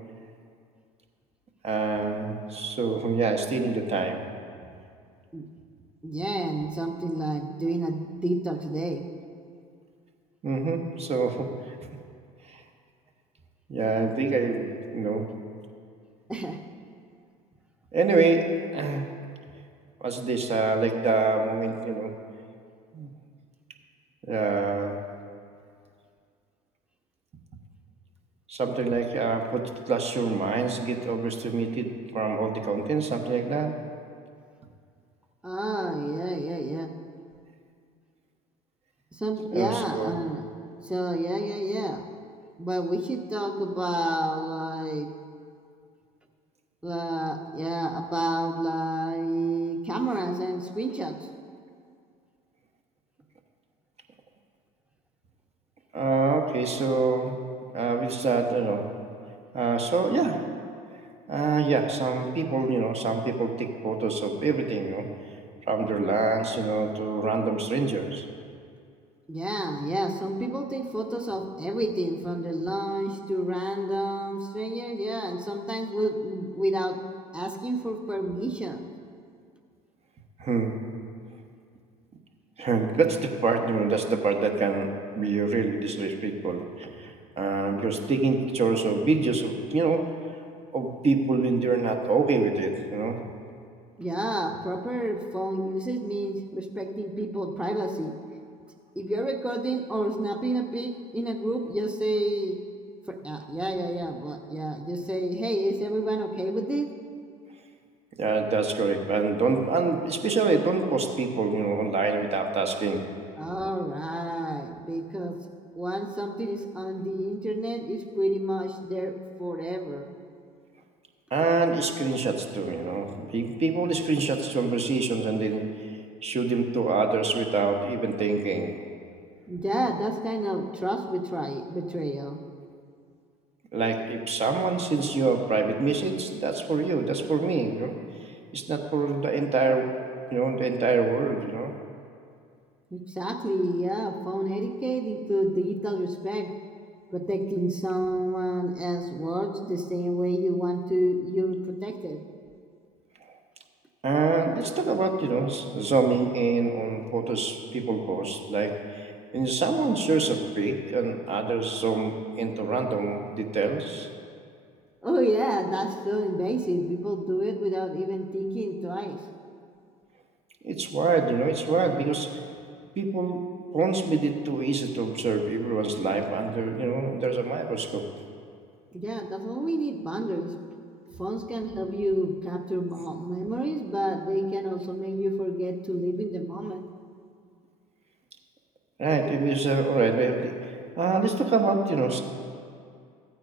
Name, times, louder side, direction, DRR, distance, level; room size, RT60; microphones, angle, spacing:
voice 1, 1.6-4.3 10.4-11.7 12.5-12.6 13.7-15.4 17.9-19.1 20.0-22.2 22.9-23.1 24.3-25.0 28.5-33.8 39.5-40.1 55.9-57.4 57.7-58.9 59.5-60.5 61.3-65.1 65.7-68.2 80.4-80.9 82.6-90.1 90.7-93.2 108.2-113.1 121.3-125.9 126.2-128.8 133.7-138.0 138.2-140.0 140.3-141.8 154.0-164.1 170.6-172.4 173.0-173.5 173.7-178.1 189.0-192.2, right 4 dB, 35° right, 4 dB, 1.1 m, -26 dB
voice 2, 6.0-9.0 16.3-16.6 35.4-36.9 39.1-40.4 40.8-42.0 42.6-45.1 46.8-51.3 69.3-77.0 77.3-78.8 94.0-98.1 99.0-102.6 103.1-106.9 113.4-115.4 115.8-120.1 129.5-132.4 142.9-146.5 147.1-152.2 165.0-169.2 178.9-180.5 181.2-186.8, right 1 dB, 5° right, 4 dB, 1.0 m, -29 dB
14.5 x 9.0 x 2.6 m, 2.3 s
hypercardioid pair, 70°, 19 cm